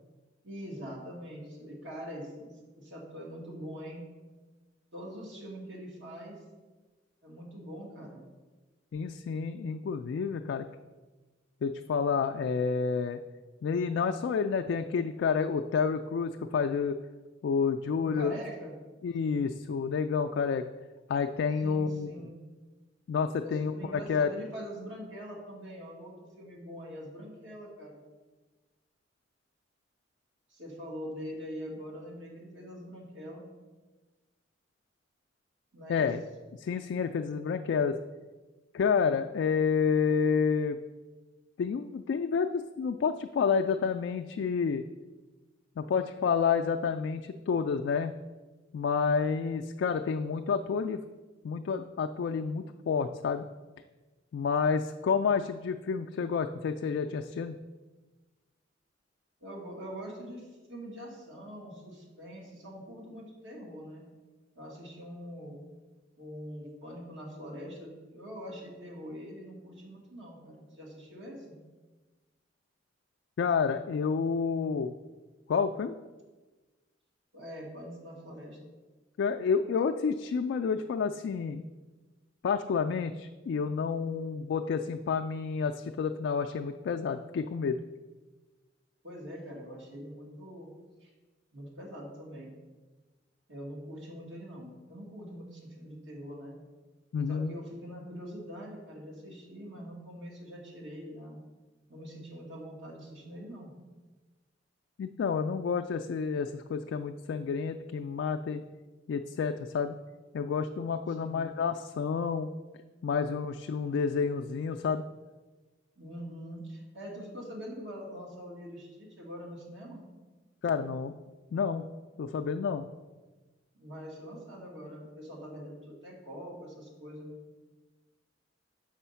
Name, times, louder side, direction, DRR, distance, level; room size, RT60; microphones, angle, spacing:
voice 1, 0.4-4.0 4.9-6.4 7.2-8.2 18.0-18.7 21.6-22.4 23.3-28.0 30.5-33.5 35.7-36.1 59.4-64.0 64.6-65.6 66.2-71.6 77.3-78.6 89.0-90.7 91.0-91.1 91.5-92.5 93.5-96.6 97.3-101.4 101.9-103.7 111.2-111.5 116.0-120.0 123.8-127.3, equal, 90° right, -2 dB, 1.9 m, -43 dB
voice 2, 8.9-10.7 11.6-13.2 13.6-17.0 17.4-18.3 19.0-20.6 21.1-22.1 23.1-24.3 35.9-36.2 36.5-38.0 38.7-40.8 41.6-44.8 45.8-48.1 48.7-51.0 51.4-53.5 54.3-57.6 73.4-74.9 75.5-76.0 79.2-81.6 82.4-87.8 97.1-97.5 105.0-108.6 109.1-110.0 110.3-112.5 113.0-115.1 120.6-121.1 121.5-121.8 122.2-122.9, left 6 dB, 65° left, 5 dB, 0.3 m, -29 dB
6.2 x 4.9 x 5.6 m, 1.2 s
head